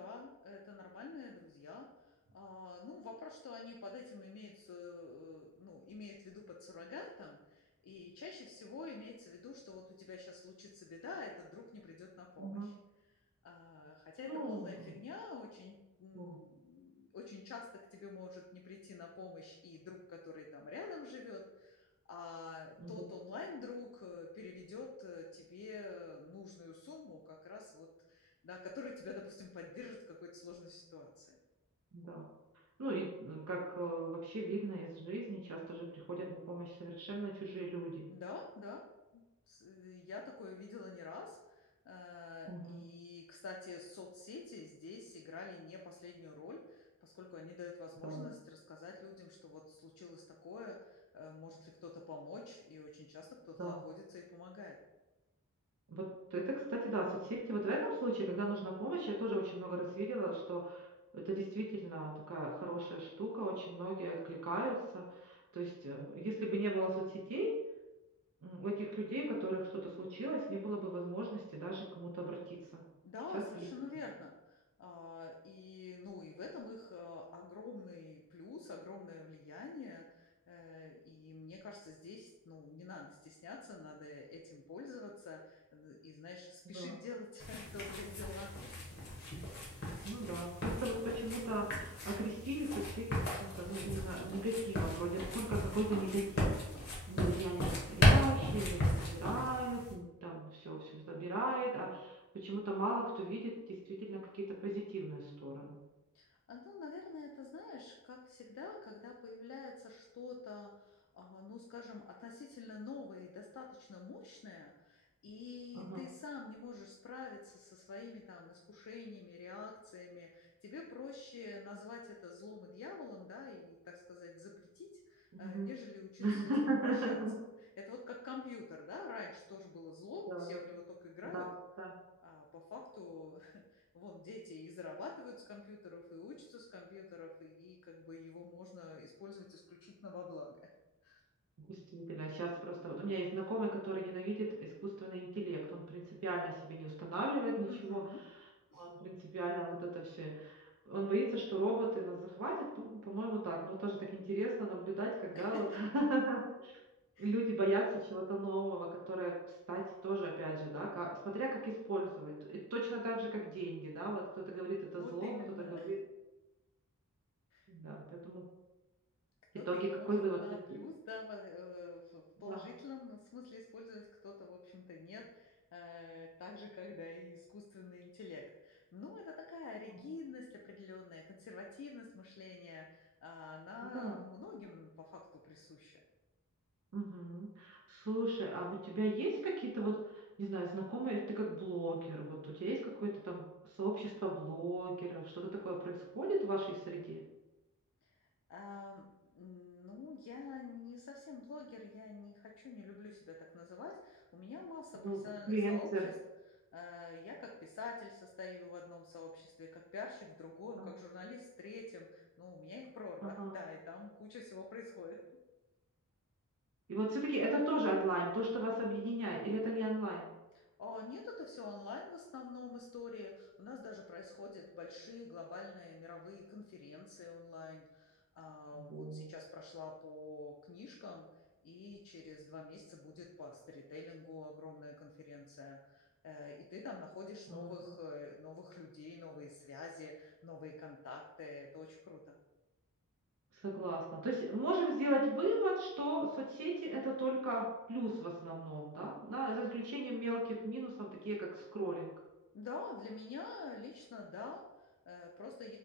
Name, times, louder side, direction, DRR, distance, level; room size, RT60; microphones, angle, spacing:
voice 1, 0.0-12.8 13.4-31.4 38.1-38.8 39.1-54.8 73.0-88.5 89.3-89.6 106.1-127.2 127.8-131.5 132.2-140.7 141.0-141.2 147.7-148.2 148.7-148.9 155.3-155.8 157.2-157.4 165.0-166.0 167.5-167.7 169.5-186.0 198.0-206.2 206.5-215.2 220.5-231.3 231.6-242.3 252.5-255.8, left 4 dB, 65° left, 1 dB, 0.3 m, -49 dB
voice 2, 14.2-14.9 16.1-16.4 22.8-23.0 31.9-32.3 32.8-38.1 42.5-42.8 48.0-48.3 53.6-53.8 55.9-60.9 61.1-67.5 68.4-72.9 73.3-73.6 86.7-86.9 90.0-96.6 97.1-105.8 115.7-116.1 125.3-125.7 126.2-127.3 130.3-130.6 131.3-131.5 131.8-131.9 141.6-148.0 148.7-156.7 157.2-159.3 159.7-165.3 165.7-166.0 167.7-168.4 169.7-170.4 170.7-170.8 172.5-172.7 183.9-184.2 186.9-193.5 193.7-197.2 204.9-205.2 205.5-206.1 210.8-210.9 213.2-213.6 216.9-220.3 228.7-229.3 237.5-237.9 243.6-252.1, right 1 dB, 75° right, -1 dB, 0.5 m, -38 dB
passos me, 87.4-99.9, left 1 dB, 45° left, 0.8 m, -35 dB
4.3 x 2.1 x 2.5 m, 1.0 s
head